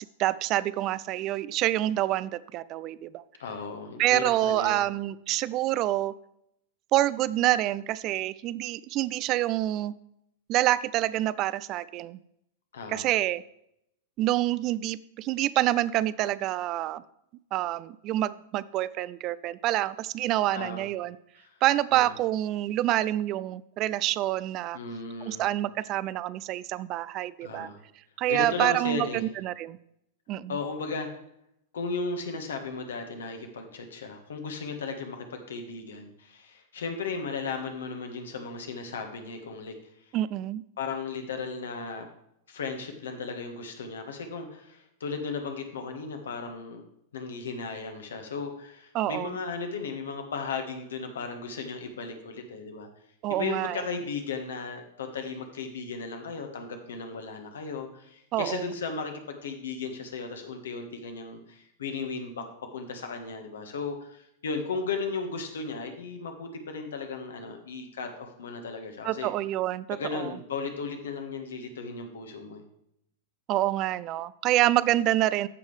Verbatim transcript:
sabi ko nga sa'yo, siya yung the one that got away, 'di ba? Oo, hirap Pero, talaga. um, siguro for good na rin kasi hindi hindi siya yung lalaki talaga na para sa'kin. Oo. Kasi nung hindi hindi pa naman kami talaga, um, yung mag mag-boyfriend, girlfriend pa lang ta's ginawa na niya Oo. yun. Paano pa Oo. kung lumalim yung relasyon na kung Hmm. saan magkasama na kami sa isang bahay, 'di ba? Oo. Kaya Ganito lang parang kasi yan, eh. maganda na rin. Mm. Oo, kumbaga kung yung sinasabi mo dati nakikipag-chat siya, kung gusto niya talagang makipagkaibigan, siyempre malalaman mo naman yun sa mga sinasabi niya, eh, kung like Mm. parang literal na friendship lang talaga yung gusto niya. Kasi kung tulad nung nabanggit mo kanina parang nanghihinayang siya. So, may Oo. mga ano dun, eh, may mga pahaging dun na parang gusto niyang ibalik ulit, eh, 'di ba? Oo Iba yung nga, eh. magkakaibigan na totally magkaibigan na lang kayo, tanggap niyo ng wala na kayo, kaysa dun Oo. sa makikipagkaibigan siya sa'yo ta's unti-unti ka niyang wini-win back papunta sa kanya, 'di ba? So, yun kung ganun yung gusto niya, eh, di mabuti pa rin talagang ano, i-cut off mo na talaga siya. Kasi Totoo yun, 'pag totoo. gano'n paulit-ulit na lang niyan lilituhin yung puso mo, eh. Oo nga 'no, kaya maganda na rin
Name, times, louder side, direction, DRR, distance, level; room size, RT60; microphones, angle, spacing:
voice 1, 0.0-3.2 4.0-6.1 6.9-9.9 10.5-12.2 12.9-13.4 14.2-17.0 17.5-21.2 21.6-24.8 25.3-27.7 28.2-29.1 29.4-29.8 30.3-30.6 40.1-40.6 48.9-49.4 53.2-53.8 58.3-58.7 69.0-69.9 70.1-70.3 73.5-75.5, right 14 dB, 40° right, 17 dB, 0.3 m, -27 dB
voice 2, 3.4-4.9 12.7-13.1 20.5-20.9 21.4-21.5 21.9-22.1 24.7-25.5 27.4-27.8 28.3-29.3 30.5-31.2 31.7-39.7 40.8-42.1 42.5-46.8 47.1-52.9 53.3-69.3 69.9-72.6, left 4 dB, 70° left, 5 dB, 1.5 m, -35 dB
14.0 x 5.3 x 3.3 m, 0.77 s
figure-of-eight pair, 95°, 0 cm